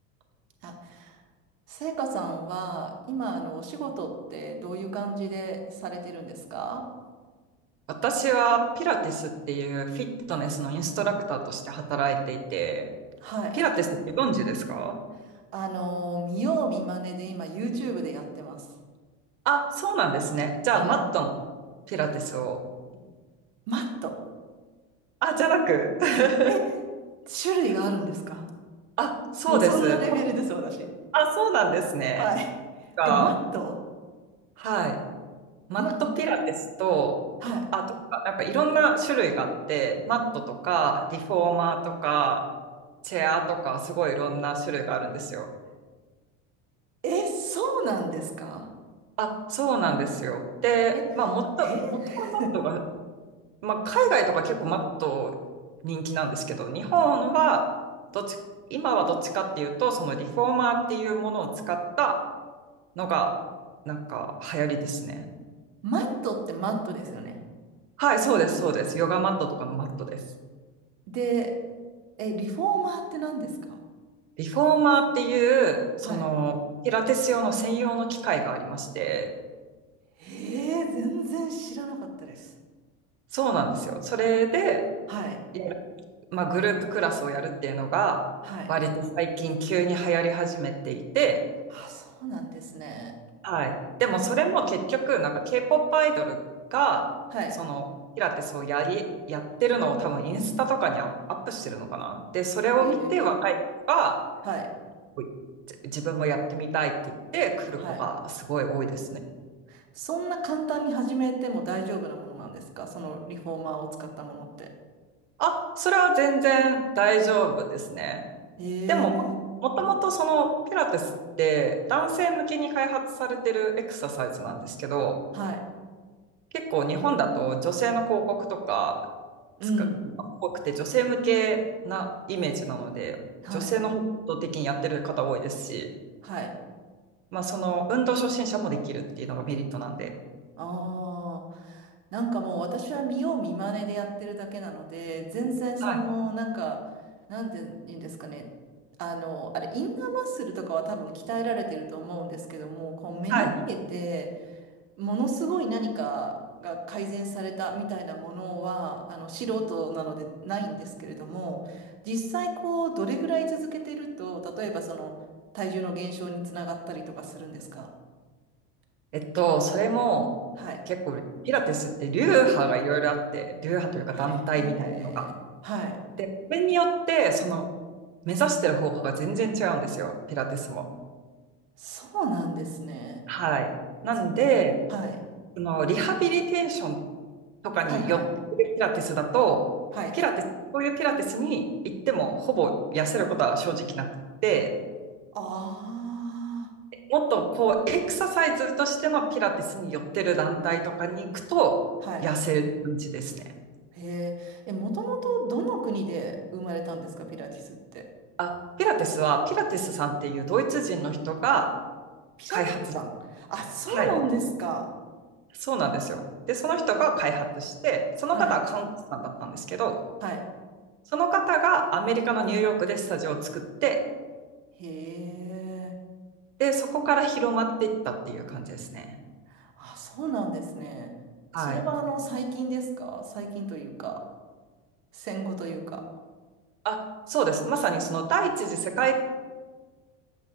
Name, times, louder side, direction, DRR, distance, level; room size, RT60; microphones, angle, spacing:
voice 1, 0.6-1.2 1.7-6.8 13.2-13.6 15.5-18.6 20.7-21.0 23.7-24.2 26.5-26.6 27.3-28.5 29.5-30.9 32.2-32.5 32.8-33.7 35.8-36.0 37.4-37.6 47.0-48.7 50.9-51.0 51.6-52.5 65.8-67.4 71.1-71.5 72.2-73.8 76.0-76.3 80.2-82.5 85.1-85.4 88.4-88.7 91.7-93.1 97.3-97.5 102.8-103.3 104.4-104.7 107.8-108.0 109.7-114.7 118.6-119.3 125.3-125.6 129.6-130.0 133.4-133.7 136.2-136.5 140.6-146.8 147.3-148.4 149.0-154.3 155.0-156.3 156.6-165.1 165.5-167.9 170.6-170.8 174.2-175.3 175.6-176.0 181.8-183.2 184.9-185.2 187.9-188.3 189.9-190.1 195.3-196.7 202.0-202.2 203.9-208.0 212.4-212.6 212.9-214.9 216.9-217.0 218.3-218.5 220.2-220.4 224.8-225.9 229.5-231.1 231.5-234.2 235.1-236.0, right 4 dB, 55° right, 4 dB, 1.0 m, -31 dB
voice 2, 7.9-12.9 13.5-15.0 19.4-21.3 21.9-22.6 25.2-26.5 29.0-30.0 31.1-32.3 33.0-33.3 34.6-35.0 35.7-35.9 36.2-36.4 36.8-37.1 37.7-37.8 38.1-42.4 43.0-45.5 49.2-52.8 53.6-55.3 55.8-57.7 58.1-58.4 58.7-62.2 63.0-63.3 63.9-65.2 68.0-70.2 74.4-76.6 76.8-79.3 83.3-84.8 85.5-85.7 86.3-88.2 88.7-91.4 93.4-93.7 94.0-96.4 96.7-97.0 97.6-97.8 98.2-103.5 103.9-104.2 105.2-105.3 105.9-106.9 107.3-109.2 115.4-118.2 118.9-119.2 119.6-121.1 121.4-125.2 126.5-129.0 130.4-133.2 133.5-134.0 134.3-135.9 137.3-140.1 145.8-146.0 153.3-153.5 169.1-170.3 170.9-175.3 176.2-177.6 178.3-180.9 183.3-183.7 184.0-184.8 185.6-187.0 187.6-188.2 188.6-189.6 190.1-190.3 190.7-194.1 194.4-194.7 197.1-201.8 202.2-203.4 208.4-211.7 212.5-212.8 213.9-214.1 215.6-220.0 221.1-224.0 226.6-229.1 231.5-231.8 236.8-239.1, right 7 dB, 85° right, 6 dB, 1.0 m, -26 dB
8.0 x 7.9 x 2.3 m, 1.4 s
cardioid pair, 170°, 33 cm